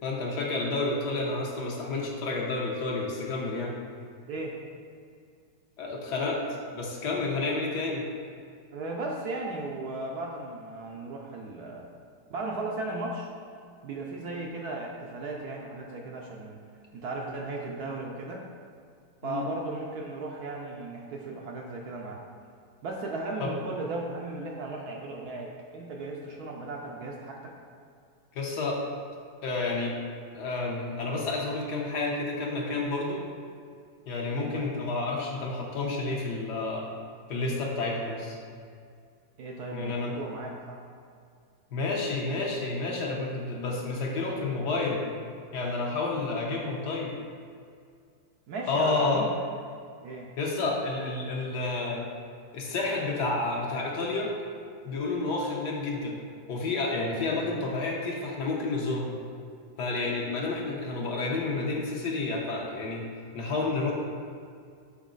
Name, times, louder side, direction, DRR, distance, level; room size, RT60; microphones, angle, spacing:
voice 1, 0.0-3.7 5.8-6.4 6.7-8.0 19.2-19.5 23.4-23.5 28.3-28.8 29.4-29.9 30.3-33.2 34.1-36.9 37.3-38.4 39.7-40.1 41.7-45.0 45.5-47.1 48.7-49.2 50.4-52.0 52.5-54.4 54.8-56.2 56.5-59.2 59.8-63.0 63.3-63.9, left 3 dB, 65° left, -2 dB, 1.4 m, -30 dB
voice 2, 8.7-11.9 12.3-13.3 13.8-16.6 16.9-18.4 19.2-22.2 22.8-27.5 34.3-34.7 39.4-40.8 48.5-49.3 50.0-50.3, right 2 dB, 70° right, -1 dB, 1.0 m, -36 dB
7.1 x 4.7 x 3.9 m, 2.3 s
omnidirectional pair, 2.1 m